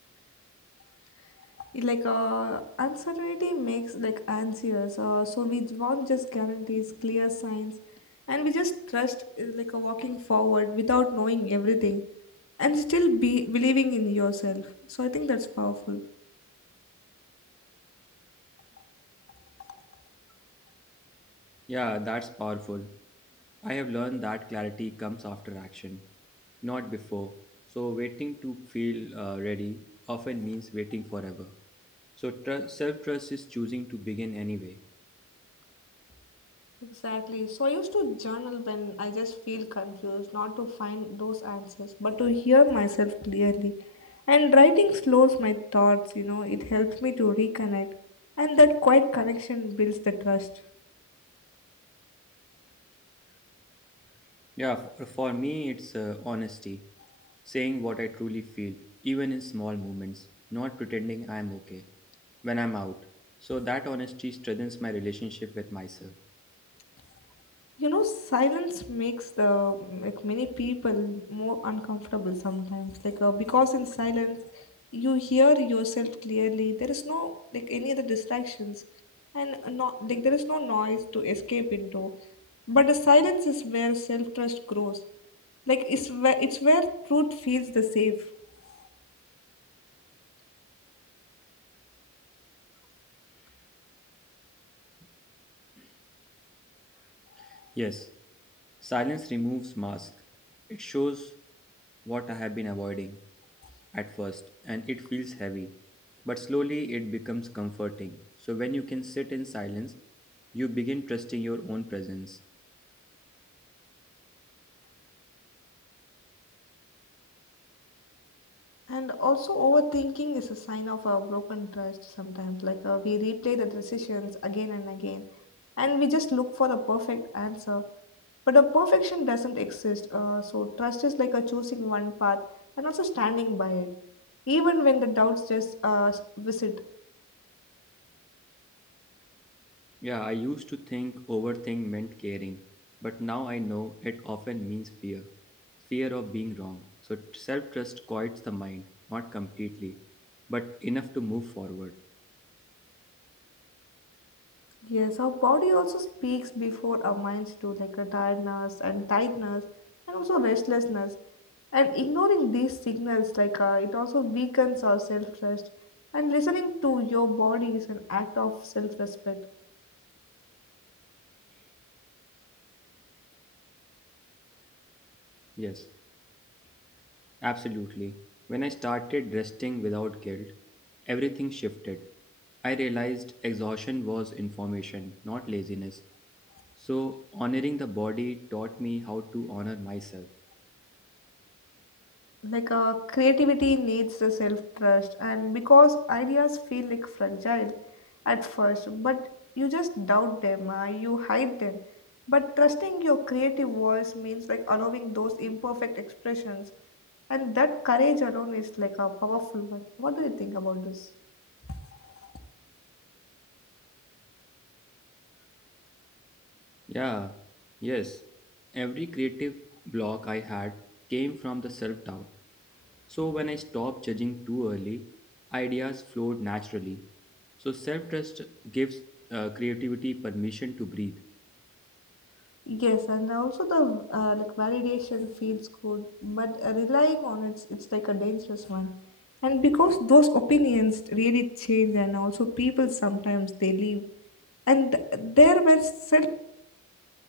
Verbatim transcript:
It like uh, uncertainty makes like anxious, uh, so we want just guarantees, clear signs, and we just trust uh, like a walking forward without knowing everything, and still be believing in yourself. So I think that's powerful. Yeah, that's powerful. I have learned that clarity comes after action, not before. So, waiting to feel uh, ready often means waiting forever. So, tr- self trust is choosing to begin anyway. Exactly. So I used to journal when I just feel confused, not to find those answers, but to hear myself clearly. And writing slows my thoughts, you know, it helps me to reconnect. And that quiet connection builds the trust. Yeah, f- for me, it's uh, honesty, saying what I truly feel, even in small moments, not pretending I'm okay when I'm out. So, that honesty strengthens my relationship with myself. You know, silence makes the like many people more uncomfortable sometimes. Like uh, because in silence you hear yourself clearly. There is no like any other distractions, and not like there is no noise to escape into. But the silence is where self trust grows. Like it's where it's where truth feels the safe. Yes, silence removes mask. It shows what I have been avoiding at first, and it feels heavy. But slowly it becomes comforting. So when you can sit in silence, you begin trusting your own presence. And also, overthinking is a sign of a broken trust sometimes. Like uh, we replay the decisions again and again, and we just look for the perfect answer. But the perfection doesn't exist. Uh, so, trust is like a choosing one path and also standing by it, even when the doubts just uh, visit. Yeah, I used to think overthink meant caring, but now I know it often means fear. Fear of being wrong. So self trust quiets the mind, not completely, but enough to move forward. Yes, our body also speaks before our minds do, like a tiredness and tightness and also restlessness. And ignoring these signals, like uh, it also weakens our self trust. And listening to your body is an act of self respect. Yes. Absolutely. When I started resting without guilt, everything shifted. I realized exhaustion was information, not laziness. So, honoring the body taught me how to honor myself. Like uh, creativity needs the self trust, and because ideas feel like fragile at first, but you just doubt them, uh, you hide them. But trusting your creative voice means like allowing those imperfect expressions, and that courage alone is like a powerful one. What do you think about this? Yeah, yes. Every creative block I had came from the self doubt. So, when I stopped judging too early, ideas flowed naturally. So, self trust gives uh, creativity permission to breathe. Yes, and also the uh, like validation feels good, but uh, relying on it, it's like a dangerous one. And because those opinions really change, and also people sometimes they leave, and there where self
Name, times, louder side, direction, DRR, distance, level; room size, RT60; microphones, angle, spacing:
voice 1, 1.7-7.7 8.3-12.0 12.6-14.7 15.0-16.0 36.8-43.7 44.3-47.9 48.4-50.5 67.8-74.4 74.9-78.7 79.3-82.1 82.7-85.0 85.7-88.2 118.9-125.3 125.8-127.8 128.5-132.4 132.8-133.9 134.5-136.8 154.8-159.6 160.1-161.1 161.7-165.6 166.1-169.4 192.4-197.7 198.2-199.2 199.6-201.8 202.3-206.7 207.3-211.1 232.7-238.9 239.4-244.0 244.7-246.3, left 3 dB, 65° left, 7 dB, 1.3 m, -25 dB
voice 2, 21.7-22.9 23.6-26.0 26.6-27.3 27.7-29.8 30.1-31.5 32.2-34.8 54.6-56.8 57.5-58.8 59.0-60.3 60.5-61.8 62.4-63.0 63.4-66.1 95.8-95.9 97.4-97.5 97.8-98.1 98.8-100.1 100.7-101.3 102.1-103.2 103.9-105.7 106.2-108.2 108.5-109.9 110.5-112.4 140.0-142.6 143.0-145.3 145.9-146.8 147.1-148.8 149.1-150.0 150.5-151.9 175.6-175.8 177.4-178.2 178.5-180.5 181.1-182.0 182.6-186.0 186.8-190.3 216.9-217.3 217.8-218.2 218.7-219.6 219.9-220.8 221.1-222.3 223.1-225.0 225.5-227.0 227.6-228.5 228.7-229.0 229.3-231.2, equal, 5° left, 5 dB, 0.7 m, -33 dB
11.5 x 10.0 x 7.5 m, 0.78 s
head